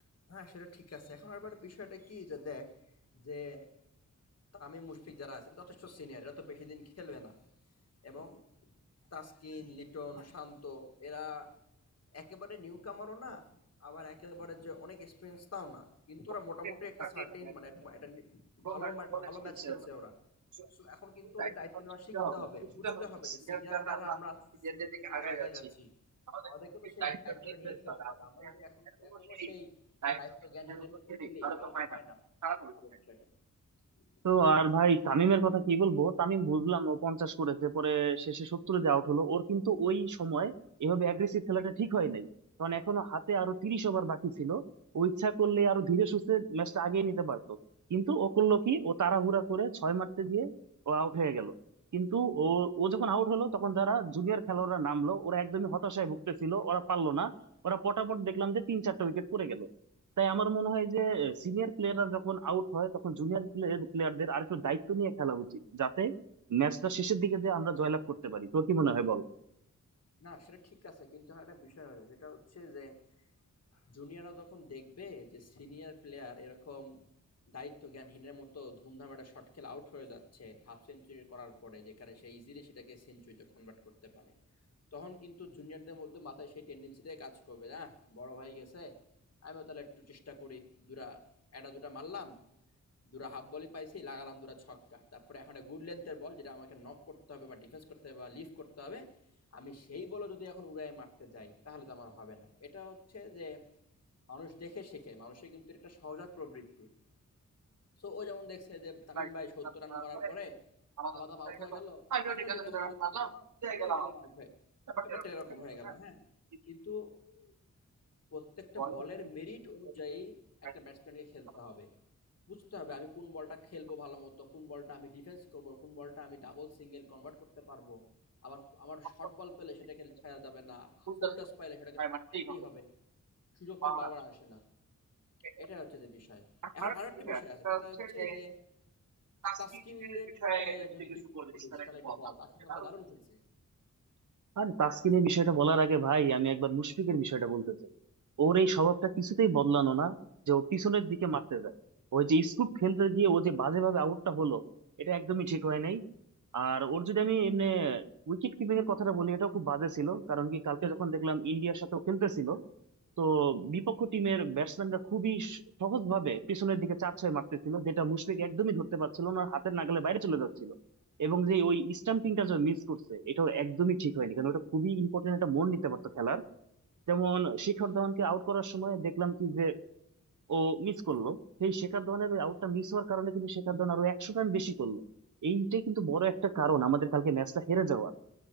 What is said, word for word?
হ্যাঁ সেটা ঠিক আছে। এখন আবার বিষয়টা কি যে দেখ যে তামিম মুশফিক যারা আছে যথেষ্ট সিনিয়র, এরা তো বেশি দিন খেলবে না, এবং তাসকিন, লিটন, শান্ত এরা একেবারে নিউ কামারও না, আবার একেবারে যে অনেক এক্সপিরিয়েন্স তাও না, কিন্তু ওরা মোটামুটি একটা সার্টেন মানে একটা ভালো ম্যাচ খেলছে ওরা। এখন কিন্তু দায়িত্ব নেওয়া শিখতে হবে, বুঝতে হবে যে সিনিয়ররা আমরা সিনিয়রদের দিকে আগায় যাচ্ছি, আমাদের কিন্তু দায়িত্ব নিতে হবে। এখন সেই দায়িত্ব জ্ঞানের মধ্যে দিকে তারা তো পায় না, খারাপ হচ্ছে। তো আর ভাই তামিমের কথা কি বলবো, তামিম বুঝলাম ও পঞ্চাশ করেছে, পরে শেষে সত্তরে যে আউট হলো, ওর কিন্তু ওই সময় এভাবে অ্যাগ্রেসিভ খেলাটা ঠিক হয় নাই, কারণ এখনো হাতে আরো তিরিশ ওভার বাকি ছিল, ও ইচ্ছা করলে আরো ধীরে সুস্থে ম্যাচটা আগিয়ে নিতে পারতো, কিন্তু ও করলো কি, ও তাড়াহুড়া করে ছয় মারতে গিয়ে ও আউট হয়ে গেল। কিন্তু ও ও যখন আউট হলো তখন যারা জুনিয়র খেলোয়াড়রা নামলো ওরা একদমই হতাশায় ভুগতেছিল, ওরা পারলো না, ওরা পটাপট দেখলাম যে তিন চারটা উইকেট পড়ে গেল। তাই আমার মনে হয় যে সিনিয়র প্লেয়াররা যখন আউট হয় তখন জুনিয়র প্লেয়ারদের আর একটু দায়িত্ব নিয়ে খেলা উচিত, যাতে ম্যাচটা শেষের দিকে যে আমরা জয়লাভ করতে পারি। তো কি মনে হয় বল? না সেটা ঠিক আছে, কিন্তু একটা বিষয় হয় যেটা হচ্ছে যে জুনিয়ররা যখন দেখবে যে সিনিয়র প্লেয়ার এরকম দায়িত্ব জ্ঞানহীনের মতো ধুমধাম একটা শট খেলে আউট হয়ে যাচ্ছে হাফ সেঞ্চুরি করার পরে, যেখানে সে ইজিলি সেটাকে সেঞ্চুরিতে কনভার্ট করতে পারে, তখন কিন্তু জুনিয়রদের মধ্যে মাথায় সেই টেন্ডেন্সিটাই কাজ করবে, না বড় ভাই গেছে আমিও তাহলে একটু চেষ্টা করি, দুরা একটা দুটা মারলাম, দুরা হাফ বলই পাইছি, লাগালাম দুরা ছক্কা, তারপরে এখন গুড লেন্থের বল যেটা আমাকে নক করতে হবে বা ডিফেন্স করতে হবে বা লিফট করতে হবে, আমি সেই বলে যদি এখন উড়াই মারতে যাই তাহলে তো আমার হবে না। এটা হচ্ছে যে মানুষ দেখে শেখে, মানুষের কিন্তু এটা সহজাত প্রবৃত্তি। সো ও যেমন দেখছে যে তামিম ভাই সত্তর রান করার পরে আলাদা আলাদা আউট হয়ে গেল, এরকম হয়ে গেল। হ্যাঁ, কিন্তু প্রত্যেকটা বলের মেরিট অনুযায়ী একটা ব্যাটসম্যানকে খেলতে হবে, বুঝতে হবে আমি কোন বলটা খেলবো ভালো মতো, কোন বলটা আমি ডিফেন্স করবো, কোন বলটা আমি ডাবল সিঙ্গেল কনভার্ট করতে পারবো, আবার আমার শর্ট বল পেলে সেটাকে ছাড়া যাবে না, ফুলটাস পাইলে সেটাকে মারতেই হবে, সুযোগ বারবার আসে না, এটা হচ্ছে যে বিষয়। এখন আরেকটা বিষয় আছে, সেটা হচ্ছে যে তাসকিনের বিষয়ে যদি কিছু বলতে তাহলে বলতে দারুণ হয়েছে। আর তাসকিনের বিষয়টা বলার আগে ভাই আমি একবার মুশফিকের বিষয়টা বলতে চাই। ওর এই স্বভাবটা কিছুতেই বদলানো না যে ও পিছনের দিকে মারতে যায়, ওই যে স্কুপ খেলতে গিয়ে ও যে বাজেভাবে আউটটা হলো এটা একদমই ঠিক হয় নাই। আর ওর যদি আমি এমনি উইকেট কিপিং এর কথাটা বলি, এটাও খুব বাজে ছিল, কারণ কি কালকে যখন দেখলাম ইন্ডিয়ার সাথে খেলতেছিল তো বিপক্ষ টিমের ব্যাটসম্যানরা খুবই সহজভাবে পিছনের দিকে চার ছয় মারতেছিল, যেটা মুশফিক একদমই ধরতে পারছিল না, হাতের নাগালে বাইরে চলে যাচ্ছিল, এবং যে ওই স্টাম্পিংটা যে মিস করছে এটাও একদমই ঠিক হয়নি, কারণ ওটা খুবই ইম্পর্টেন্ট একটা মন নিতে পারতো খেলার। যেমন শিখর ধাওয়ানকে আউট করার সময় দেখলাম কি যে ও মিস করলো, সেই শেখর ধাওয়ানের আউটটা মিস হওয়ার কারণে কিন্তু শেখর ধাওয়ান আরো একশো রান বেশি করলো, এইটাই কিন্তু বড় একটা কারণ আমাদের কালকে ম্যাচটা হেরে যাওয়ার।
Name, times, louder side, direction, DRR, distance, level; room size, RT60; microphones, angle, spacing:
voice 1, 0.3-2.8 3.2-3.7 4.5-7.4 8.0-8.4 9.1-11.6 12.1-13.5 13.8-20.1 20.8-24.4 24.7-25.9 26.4-29.8 30.2-32.2 32.6-33.3 34.7-34.8 56.9-57.5 70.2-73.0 73.9-77.0 77.5-84.3 84.9-89.0 89.4-91.3 91.5-92.4 93.1-99.1 99.5-103.7 104.3-106.9 108.0-110.6 111.1-113.4 113.8-114.5 115.0-116.3 116.7-117.5 118.3-121.9 122.5-128.1 128.4-132.2 132.5-132.9 133.6-134.7 135.6-136.5 136.7-138.6 139.6-140.3 140.6-143.4 180.8-180.9, left 3 dB, 55° left, 5 dB, 2.3 m, -46 dB
voice 2, 22.8-24.2 24.6-25.5 26.3-26.5 27.0-27.2 27.4-28.1 28.4-28.5 29.1-29.5 30.0-30.2 30.7-30.8 31.2-31.9 32.4-32.7 34.2-40.5 40.8-42.3 42.6-44.6 44.9-47.6 47.9-50.5 50.9-51.5 51.9-57.3 57.6-59.7 60.2-65.5 65.7-66.1 66.5-69.2 109.2-109.3 109.9-110.3 111.0-111.2 111.5-111.8 112.1-113.3 113.6-114.1 114.9-115.2 115.8-115.9 118.8-119.0 131.1-131.3 132.0-132.6 133.8-134.1 135.4-135.7 136.6-136.9 137.3-138.4 139.4-139.6 140.4-140.8 141.3-141.4 141.7-142.2 142.7-142.9 144.6-147.9 148.4-150.2 150.5-151.7 152.1-154.6 155.0-156.0 156.5-162.6 163.2-170.7 171.2-176.4 177.1-179.8 180.5-185.0 185.4-188.1, right 6 dB, 70° right, 12 dB, 1.1 m, -31 dB
21.5 x 8.8 x 6.6 m, 0.79 s
wide cardioid pair, 140°, 31 cm